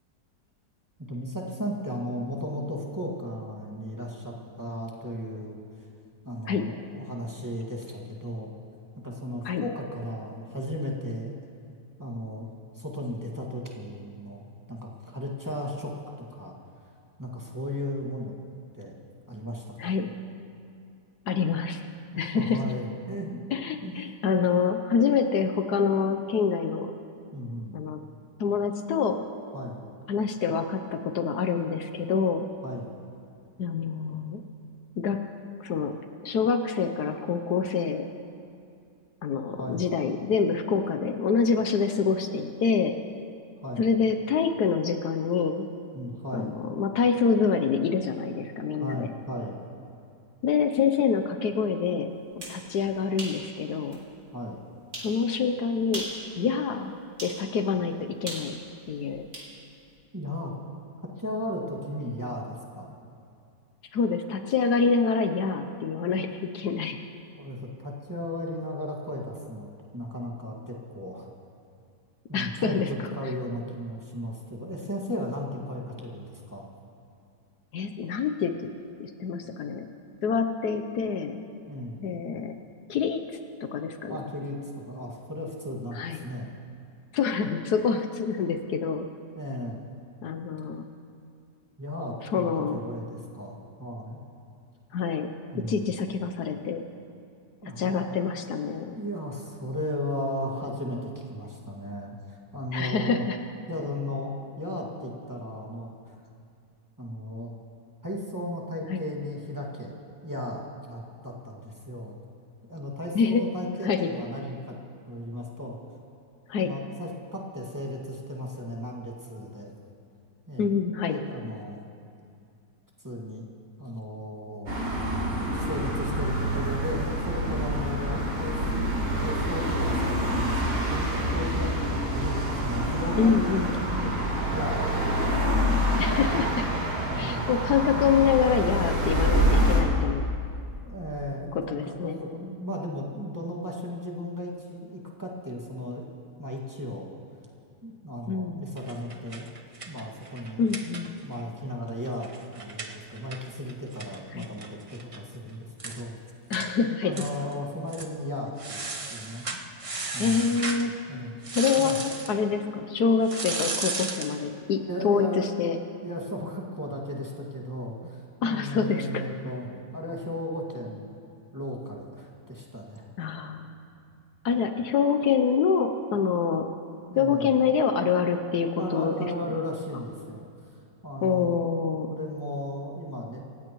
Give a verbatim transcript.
えっと、美咲さんってあの、もともと福岡にいらっしゃったという、あはい、の、お話でしたけど、なんかそのはい。福岡から初めて、あの、外に出た時の、なんかカルチャーショックとか、なんかそういうものってありましたか？はい、あります。はい。え、あの、初めて他の県外の、うん、あの、友達とはい、話して分かったことがあるんですけど、はい、あの、が、その、小学生から高校生、あの、はい、時代、全部福岡で同じ場所で過ごしていて、はい、それで体育の時間に、うん、はい、あの、まあ、体操座りでいるじゃないですか、みんなはい、で。はい、で、先生の掛け声で立ち上がるんですけど、はその瞬間に、やーって叫ばないといけないっていう、い。いやー、立ち上がる時にやーですか？そうです。立ち上がりながら、やーって言わないといけない。そうです。立ち上がりながら声出すの、なかなか結構、うん、スそうですか。キル使うような気もしますけど、え、先生は何て声かけるんですか？え、なんて言って言ってましたかね。座っていて、うん。えー、起立とかですかあ、ね。起立とか、あ、それは普通なんではい。すね。そうなんです。そこは普通なんですけど、えあの、え、やーってそいう掛け声の、ですか？ははい。い。いちいち叫ばされて、立ち上がってましたね。いや、それは初めて聞きましたね。あの、いや、あの、やーって言ったら、あの、あの、体操の体はい。型に開け、いや、だ、だったんですよ。あの、体操の体型というのははい。何かと言いますと、あの、はい。さ立って整列してますよね、何列で。えうん、はで、い。あの、普通に、あの、整列してるところで、そこからあの、体操、体操クラスとか言いますか、体育教師の時に、あの、広うん、がりのうん。時に、いやーっていう、あこうの、感覚を見ながら、やーって言わないといけないということえーですね。どまあでも、どの場所に自分が行き行くかっていう、その、まあ、位置をあの見うん。定めて、まあ、そこに、うん、うん。まあ、行きながら、いやーって言うんですけど、まあ、行き過ぎてたらまたはい。戻ってとかするんですけど、あはい。のその間に、いやーっていうね、あえの、ー、うん、それは、あれですか、小学生から高校生までいいや、い統や、一して、いや、小学校だけでしたけど、あ、そうですか。えーと、あれは兵庫県ローカルでしたね。ああ。あ、じゃあ、兵庫県の、あの、兵庫県内ええ、ではあるあるっていうこあるある、あとですね。るあるらしいんですよ。あの、これおー。も今ね、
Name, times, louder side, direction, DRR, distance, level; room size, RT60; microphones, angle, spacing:
voice 1, 1.1-5.9 6.2-8.5 9.0-11.3 12.0-12.5 12.7-14.4 14.7-16.5 17.2-18.3 18.7-18.9 19.3-19.9 22.1-23.4 23.8-24.1 27.3-27.8 29.5-29.8 32.6-32.9 39.5-39.9 43.6-43.9 45.9-46.5 48.8-49.6 54.3-54.6 60.1-60.5 61.2-62.9 67.4-69.7 69.9-71.3 72.3-76.7 81.7-82.0 84.1-86.5 89.4-89.8 91.8-94.2 95.5-95.9 97.6-98.2 99.0-103.2 103.7-106.1 107.0-107.6 108.0-112.2 112.7-114.7 115.1-115.8 116.6-119.7 120.5-120.7 121.1-121.8 123.0-123.5 123.8-124.8 125.4-128.6 129.2-133.5 133.8-134.1 134.5-135.8 137.0-137.5 140.8-146.1 146.4-147.1 147.8-149.5 149.9-150.6 151.2-152.3 152.6-156.2 157.0-159.6 160.1-160.6 161.1-161.3 161.8-162.0 164.9-165.5 166.0-169.7 169.9-171.1 171.5-173.3 177.1-177.5 178.8-180.4 181.0-181.6 182.1-183.4, left 1 dB, 10° right, -3 dB, 1.8 m, -35 dB
voice 2, 19.8-20.1 21.3-21.8 22.2-22.6 23.5-26.9 27.7-28.0 28.4-29.3 30.1-32.5 33.6-34.4 35.0-35.3 35.6-36.0 36.2-38.1 39.2-42.9 43.8-45.7 46.3-46.5 46.8-49.1 50.4-52.1 52.5-54.0 55.0-56.1 56.4-58.6 58.9-59.3 63.9-67.0 72.3-72.9 77.7-78.7 79.0-79.8 80.2-81.4 82.0-82.5 82.9-84.2 86.0-86.2 87.1-89.1 90.2-90.9 92.3-92.8 94.9-95.3 95.7-96.8 97.8-99.0 102.7-103.4 108.9-109.0 113.1-113.4 113.8-114.1 116.5-116.7 120.6-121.1 133.2-133.7 136.0-136.7 137.2-140.3 141.7-142.2 148.3-148.6 150.6-151.1 154.3-154.5 156.5-157.2 160.2-160.9 161.6-165.8 168.4-169.2 173.2-173.8 174.4-176.7 177.2-179.1 181.2-182.1, left 6 dB, 70° left, 7 dB, 1.3 m, -26 dB
sound 1, 52.2-52.6 53.2-53.4 53.9-54.0 54.9-55.1 55.8-56.2 57.2-57.4 58.3-59.5, right 1 dB, 55° right, 3.9 m, -37 dB
sound 2, 124.7-139.8, equal, 75° right, 3.8 m, -26 dB
sound 3, 148.8-151.4 151.7-151.8 152.1-155.2 155.5-155.6 155.8-156.0 156.5-156.7 157.1-157.6 157.9-158.1 158.6-160.9 161.4-162.4 163.2-164.4, right 3 dB, 35° right, 0.5 m, -35 dB
27.0 x 16.0 x 3.1 m, 2.5 s
omnidirectional pair, 1.8 m